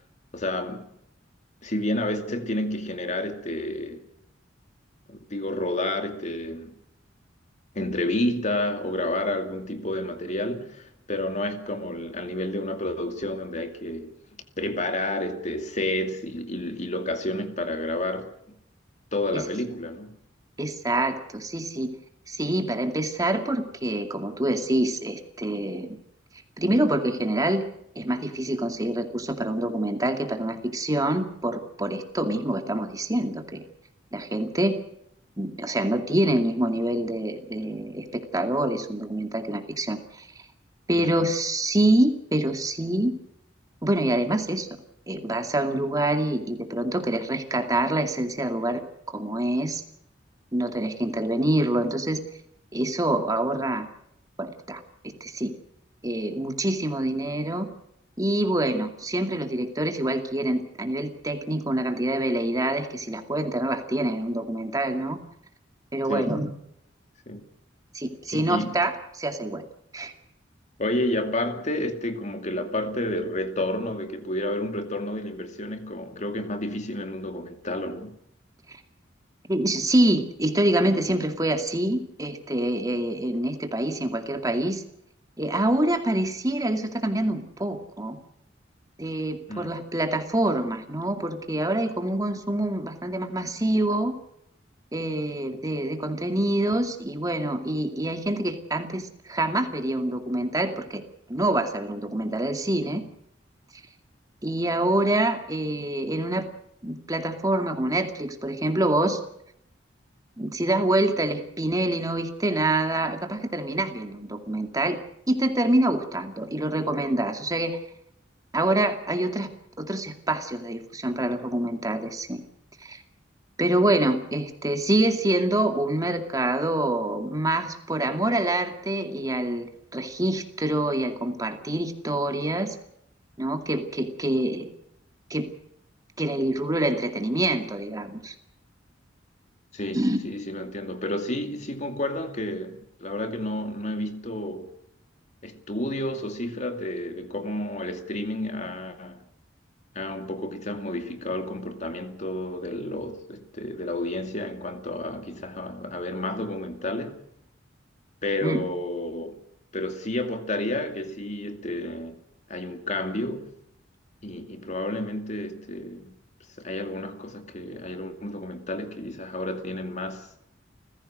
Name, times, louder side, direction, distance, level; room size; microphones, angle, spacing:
voice 1, 0.3-0.9 1.6-4.0 5.1-6.8 7.7-14.2 14.6-18.3 19.1-20.2 41.0-41.3 66.1-66.4 67.3-67.5 68.3-68.8 70.8-78.1 89.5-89.8 139.7-144.7 145.4-149.2 149.9-157.2 158.2-159.4 159.7-162.2 162.5-163.5 164.2-166.1 166.6-170.3, left 1 dB, 40° left, 2.5 m, -30 dB
voice 2, 20.6-21.9 22.3-26.0 26.6-27.6 28.0-33.6 34.1-34.7 35.4-40.3 40.9-43.1 43.8-44.7 45.1-49.8 50.5-52.2 52.7-53.9 54.4-54.8 55.2-55.5 56.0-57.7 58.2-65.2 65.9-66.5 67.9-69.6 69.9-70.1 78.7-78.8 79.5-84.8 85.4-88.2 89.0-94.1 94.9-101.0 101.3-103.0 104.4-106.5 106.8-109.2 110.4-115.0 115.3-117.8 118.5-119.5 119.8-122.4 122.8-123.0 123.6-132.8 133.4-134.7 135.3-135.5 136.2-138.3 139.9-140.2 158.4-158.6, right 1 dB, 20° right, 2.3 m, -26 dB
29.5 x 15.5 x 6.4 m
head